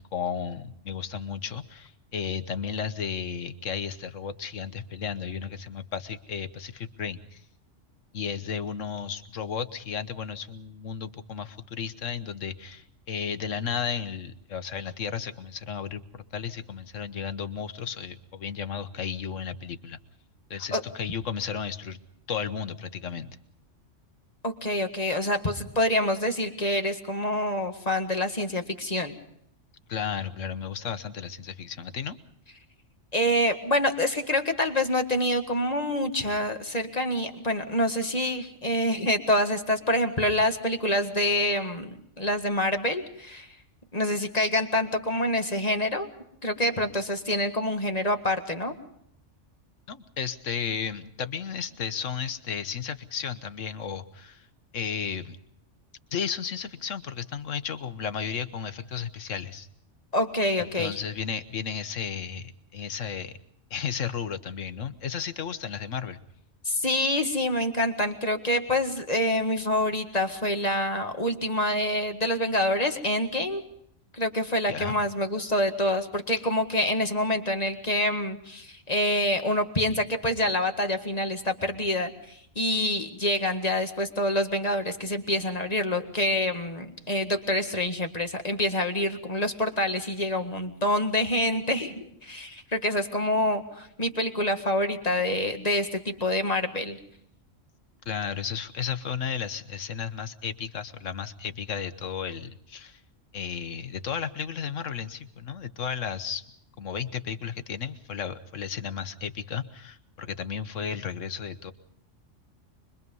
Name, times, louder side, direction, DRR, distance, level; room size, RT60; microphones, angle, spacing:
voice 1, 0.0-7.4 8.1-20.0 20.5-22.0 22.3-23.4 29.9-32.2 49.9-54.5 54.7-55.4 56.1-59.7 60.6-63.3 63.7-66.2 74.7-75.1 98.0-103.0 103.3-106.4 106.8-111.7, left 7 dB, 85° left, 11 dB, 1.4 m, -34 dB
voice 2, 24.4-29.2 33.1-43.5 43.9-46.1 46.4-48.7 60.1-61.0 66.7-73.6 74.2-97.0, left 1 dB, 30° left, 5 dB, 1.9 m, -26 dB
25.0 x 22.5 x 5.5 m, 0.71 s
omnidirectional pair, 1.3 m